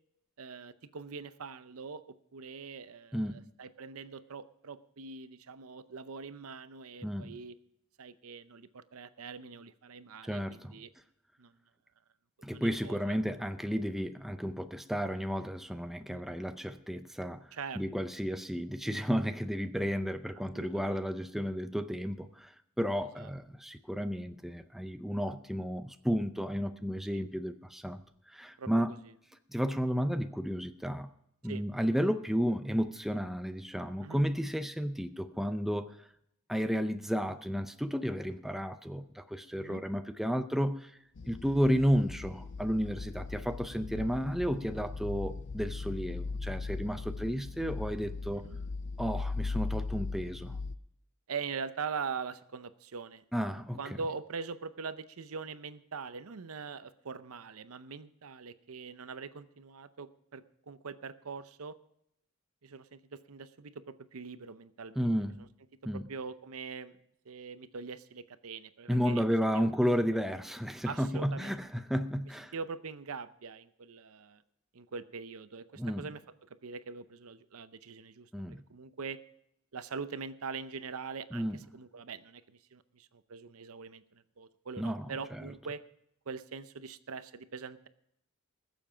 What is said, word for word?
ehm, ti conviene farlo oppure, ehm, Mh. stai prendendo tro troppi, diciamo, lavori in mano e Mh. poi sai che non li porterai a termine o li farai male, Certo. quindi non Che non è poi il modo. sicuramente anche lì devi anche un po' testare ogni volta, adesso non è che avrai la certezza di Certo. qualsiasi decisione che devi prendere per quanto riguarda la gestione del tuo tempo, però, Esa ehm, sicuramente hai un ottimo spunto, hai un ottimo esempio del passato. Proprio Ma così. ti faccio una domanda di curiosità, Sì. mhmm, a livello più emozionale diciamo, Mh-mh. come ti sei sentito quando hai realizzato innanzitutto di aver imparato da questo Mh-mh. errore, ma più che altro il tuo rinuncio all'università ti ha fatto sentire male o ti ha dato del sollievo? Cioè sei rimasto triste o hai detto: "Oh, mi sono tolto un peso"? Eh, in realtà la la seconda opzione. Ah, Quando okay. ho preso proprio la decisione mentale, non formale, ma mentale che non avrei continuato per con quel percorso, mi sono sentito fin da subito proprio più libero mentalmente. Mi Mh, sono sentito mh. proprio come se mi togliessi le catene, proprio Il mondo che mi aveva un sentivo colore diverso diciamo. assolutamente. Mi sentivo proprio in gabbia in quel in quel periodo e questa cosa mi ha Mh. fatto capire che avevo preso la giu la decisione giusta, Mh. perché comunque la salute mentale in generale, anche se Mh. comunque vabbè non è che mi siano mi sono preso un esaurimento nervoso, quello No, no, no, però certo. comunque quel senso di stress e di pesante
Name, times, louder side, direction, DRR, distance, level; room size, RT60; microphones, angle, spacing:
voice 1, 0.4-7.6 8.0-10.9 11.4-11.5 12.5-13.2 16.1-16.2 17.5-17.8 20.5-21.0 23.2-23.3 27.1-27.2 28.6-29.0 31.5-31.6 34.0-34.2 39.5-39.8 48.3-48.6 51.3-53.2 53.8-61.8 62.6-65.5 65.9-67.0 67.3-69.2 69.5-69.7 70.8-71.6 72.5-74.4 74.7-79.2 79.7-85.8 86.3-87.9, right 5 dB, 75° right, 13 dB, 0.7 m, -43 dB
voice 2, 3.1-3.4 7.0-7.4 10.2-10.8 12.4-28.9 29.5-31.1 31.4-36.0 36.5-41.0 41.3-48.4 49.0-50.6 53.3-54.0 65.0-65.3 65.9-66.0 68.9-72.5 75.8-76.1 78.3-78.6 81.3-81.6 84.8-85.5, equal, ahead, 9 dB, 0.5 m, -32 dB
sound 1, 41.2-50.8, left 3 dB, 55° left, 0.5 m, -38 dB
20.0 x 7.2 x 5.0 m, 0.76 s
head